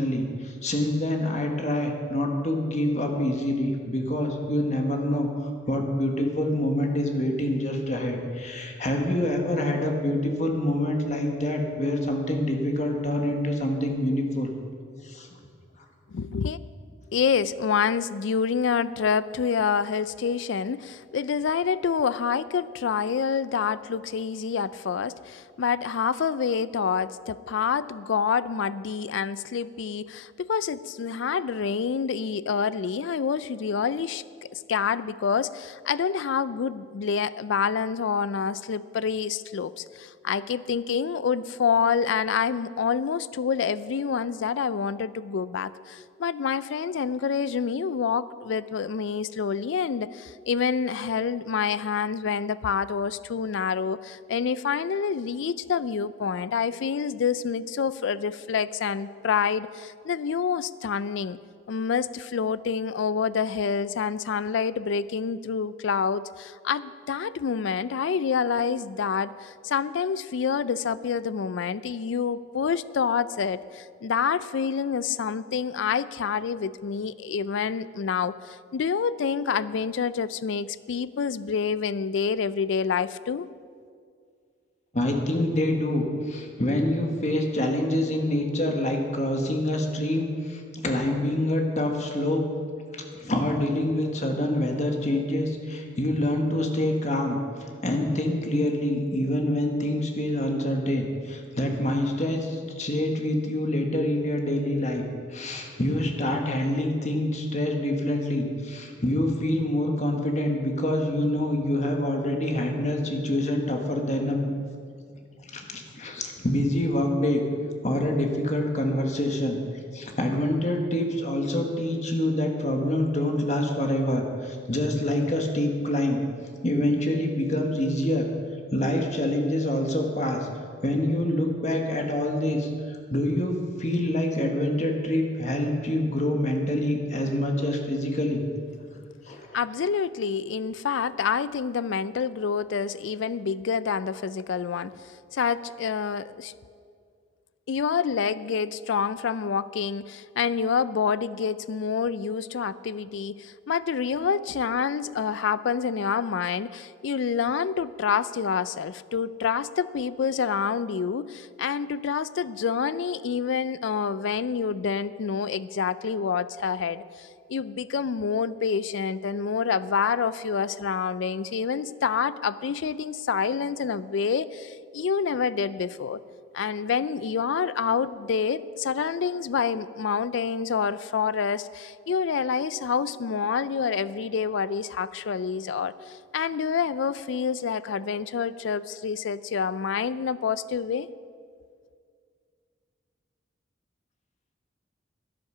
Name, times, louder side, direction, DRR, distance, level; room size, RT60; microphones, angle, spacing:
voice 1, 0.0-14.5 15.0-15.3 84.9-92.4 92.9-97.4 97.8-105.0 105.3-114.5 115.4-117.4 117.8-119.6 119.9-126.2 126.6-128.3 128.7-130.5 130.8-138.5 139.3-139.5, left 1 dB, 35° left, 2 dB, 1.4 m, -26 dB
voice 2, 16.1-16.6 17.1-61.4 61.7-83.5 139.5-144.9 145.3-146.5 147.7-176.2 176.5-191.1, left 6 dB, 80° left, 17 dB, 0.4 m, -27 dB
12.5 x 10.5 x 5.7 m, 2.1 s
head